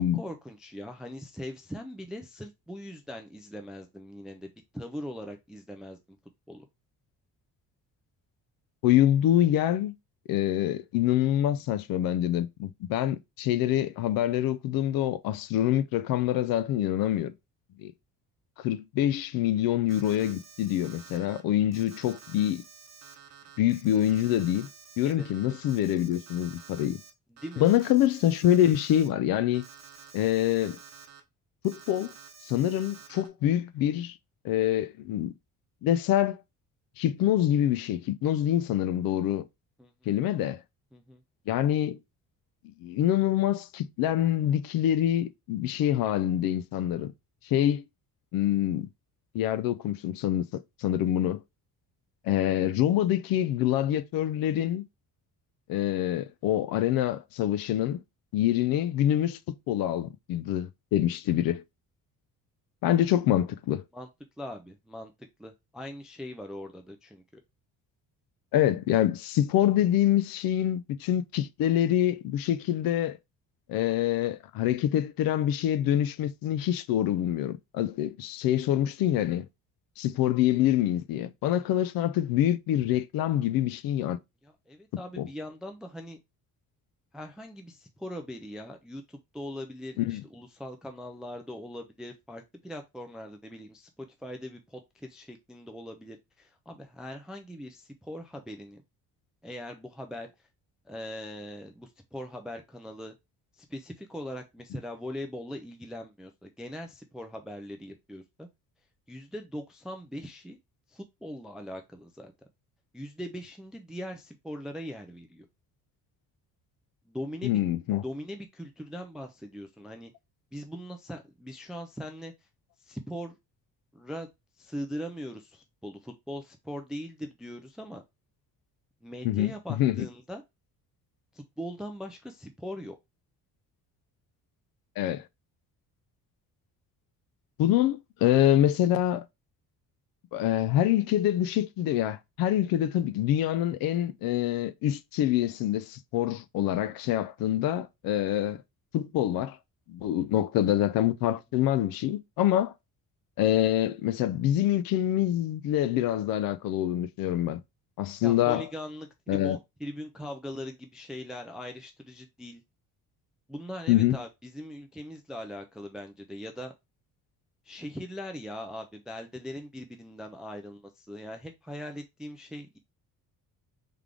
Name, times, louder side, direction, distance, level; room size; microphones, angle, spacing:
voice 1, 0.0-6.2 6.5-6.7 25.0-25.3 27.3-27.6 39.8-39.9 40.9-41.2 63.9-64.1 64.4-65.1 65.4-67.2 84.4-86.2 87.1-98.8 99.4-100.3 100.9-103.1 103.6-108.5 109.1-110.6 110.9-112.3 112.9-115.5 117.1-117.6 118.0-120.1 120.5-122.3 122.8-123.4 123.9-124.3 124.6-128.0 129.0-130.4 131.3-133.0 158.2-162.6 163.5-166.7 167.7-172.8, equal, ahead, 0.3 m, -41 dB
voice 2, 8.8-9.9 10.3-17.3 17.8-17.9 18.6-22.6 23.6-24.7 25.0-27.0 27.6-29.6 30.1-30.8 31.6-32.1 32.4-34.2 34.4-35.3 35.8-36.4 37.0-39.4 40.1-40.6 41.5-42.0 42.8-47.1 47.5-47.8 48.3-48.9 49.3-51.4 52.3-54.8 55.7-58.0 58.3-59.4 59.7-61.6 62.8-63.8 68.5-73.2 73.7-79.5 80.0-84.2 85.2-85.3 90.0-90.2 117.4-118.0 129.2-130.1 135.0-135.2 137.6-139.2 140.3-148.6 148.9-149.6 149.9-152.7 153.4-157.6 158.0-158.7 159.3-159.6 163.9-164.2, left 12 dB, 70° left, 0.5 m, -25 dB
Alarm, 19.9-21.4 21.7-27.1 27.4-29.1 29.5-31.2 31.6-33.3, right 6 dB, 45° right, 0.8 m, -50 dB
3.4 x 3.3 x 3.7 m
cardioid pair, 160°, 36 cm